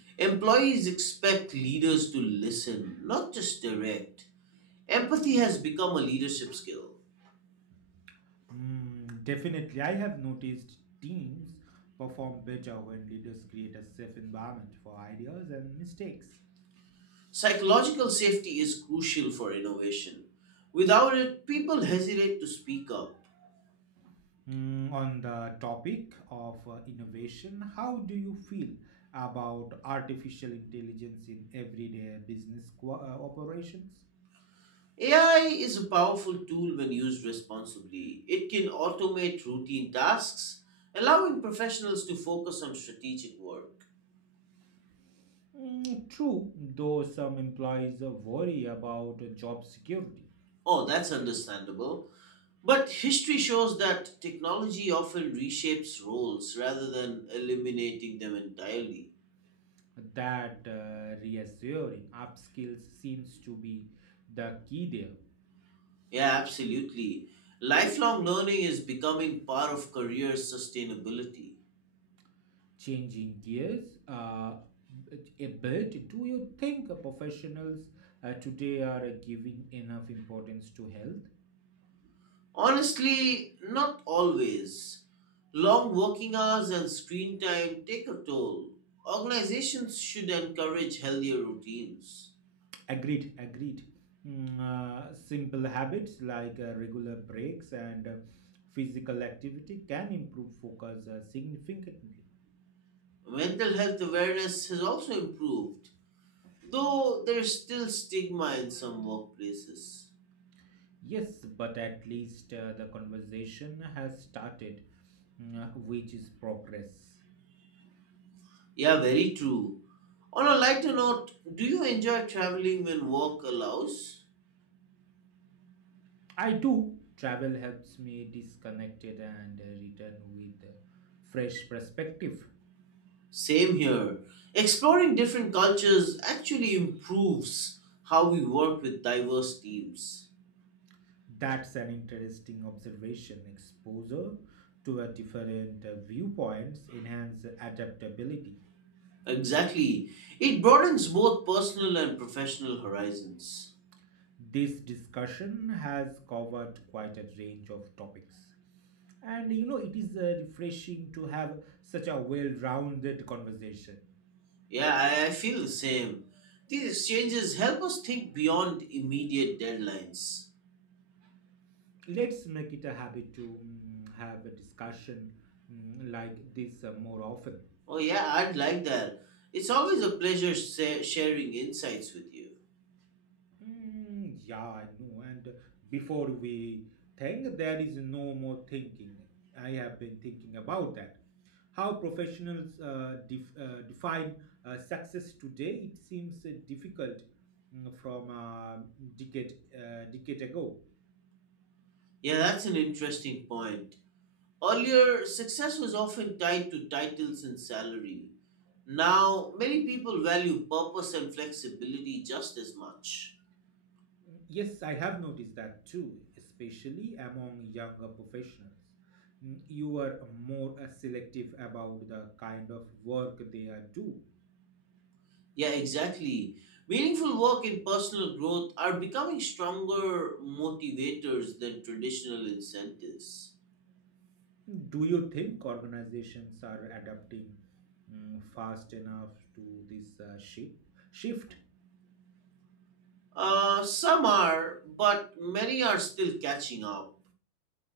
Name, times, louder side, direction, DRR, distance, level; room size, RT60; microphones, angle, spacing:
voice 1, 0.2-4.0 4.9-6.9 17.3-20.2 20.7-23.0 35.0-37.6 37.9-40.5 40.9-43.6 50.7-52.0 52.6-59.0 66.1-67.2 67.6-71.5 82.5-85.0 85.5-88.7 89.0-92.2 103.3-105.7 106.6-109.9 118.8-119.7 120.3-121.2 121.5-124.1 133.3-134.2 134.5-137.7 138.1-140.2 149.3-153.7 164.7-166.2 166.7-170.4 177.9-179.1 179.5-182.5 202.2-203.8 204.6-208.2 208.9-213.3 225.6-226.5 226.9-233.5 243.4-247.0, right 5 dB, 65° right, 2 dB, 2.4 m, -29 dB
voice 2, 8.5-10.6 11.0-16.2 22.8-22.9 24.0-24.1 24.5-33.9 45.5-50.3 60.0-65.2 72.8-74.6 74.9-81.2 92.9-93.8 94.2-98.2 98.7-102.1 111.0-114.8 115.4-116.9 126.4-130.8 131.3-132.5 141.3-148.6 154.4-158.5 159.2-164.0 172.1-175.3 175.7-177.6 183.6-186.8 187.2-189.2 189.5-191.1 191.7-194.4 194.6-197.2 197.7-200.7 214.3-216.2 216.6-218.7 219.4-224.2 234.7-237.6 238.1-239.3 239.6-240.7 241.1-241.6, right 6 dB, 90° right, 4 dB, 1.9 m, -37 dB
8.3 x 4.9 x 4.0 m, 0.35 s
omnidirectional pair, 5.3 m